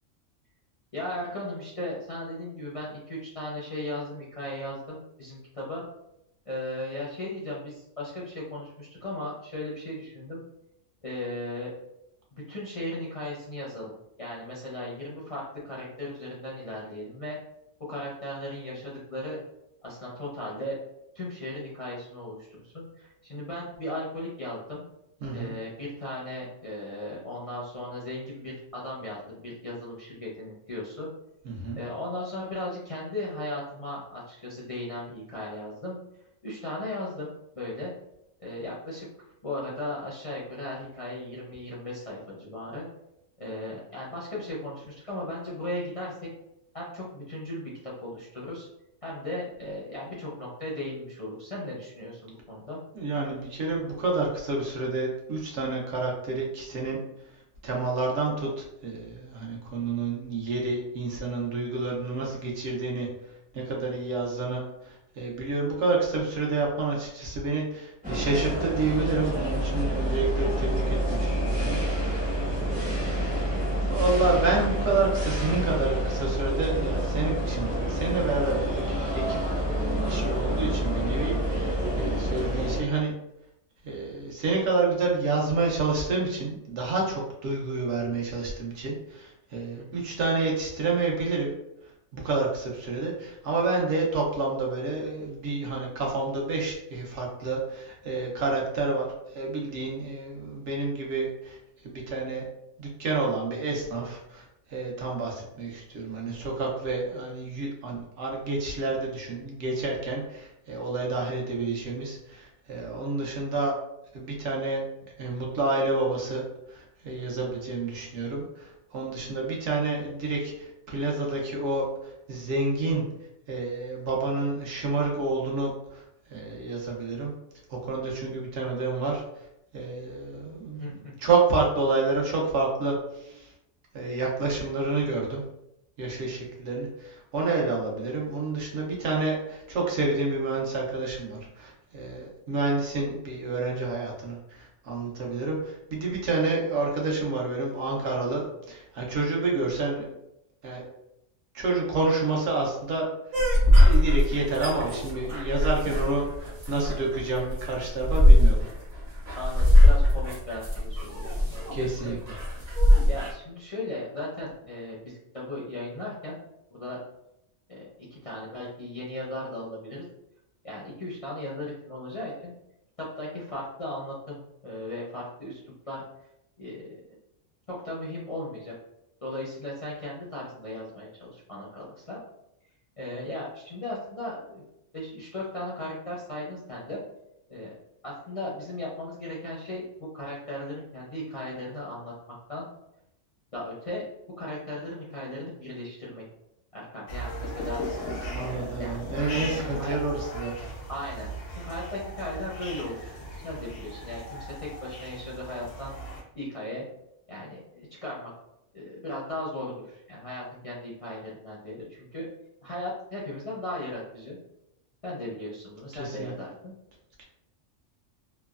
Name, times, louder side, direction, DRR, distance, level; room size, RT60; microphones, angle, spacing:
voice 1, 0.9-5.8 6.5-10.4 11.0-11.7 12.3-17.4 17.9-19.4 19.8-20.8 21.1-24.9 25.3-31.1 31.8-36.0 36.4-37.9 38.4-39.1 39.4-42.9 43.4-46.2 46.7-48.7 49.0-52.8 72.6-72.8 89.8-90.0 119.2-119.3 128.1-128.3 130.7-131.2 155.8-156.0 159.3-162.2 163.0-166.4 166.7-167.0 167.7-170.1 170.6-172.5 173.0-176.0 176.6-176.8 177.7-178.7 179.2-182.2 183.0-184.6 184.9-187.0 187.5-187.7 188.0-192.1 192.5-192.7 193.5-194.1 194.4-196.2 196.7-197.8 198.5-198.9 199.5-200.0 200.9-206.8 207.3-208.3 208.7-212.3 212.6-214.4 215.0-216.7, left 1 dB, 45° left, -7 dB, 0.4 m, -37 dB
voice 2, 25.2-25.5 31.4-31.8 52.9-57.0 57.6-63.1 63.5-72.3 72.6-73.6 73.9-79.4 79.8-83.1 83.8-91.5 92.1-101.6 101.8-102.5 102.8-104.4 104.7-113.7 114.1-114.8 115.2-123.0 123.5-126.0 126.3-127.3 127.7-129.2 129.7-133.5 133.9-135.4 136.0-150.1 150.6-150.8 151.5-153.1 153.6-158.6 161.7-162.4 198.3-200.7 215.9-216.3 217.2-217.3, right 3 dB, 70° right, -2 dB, 1.0 m, -29 dB
sound 1, 68.0-82.8, equal, 10° right, 0.4 m, -28 dB
sound 2, 153.3-163.3, left 1 dB, 45° right, 0.9 m, -20 dB
sound 3, 197.1-206.2, equal, 85° left, 1.0 m, -37 dB
3.1 x 2.1 x 2.3 m, 0.81 s
omnidirectional pair, 1.3 m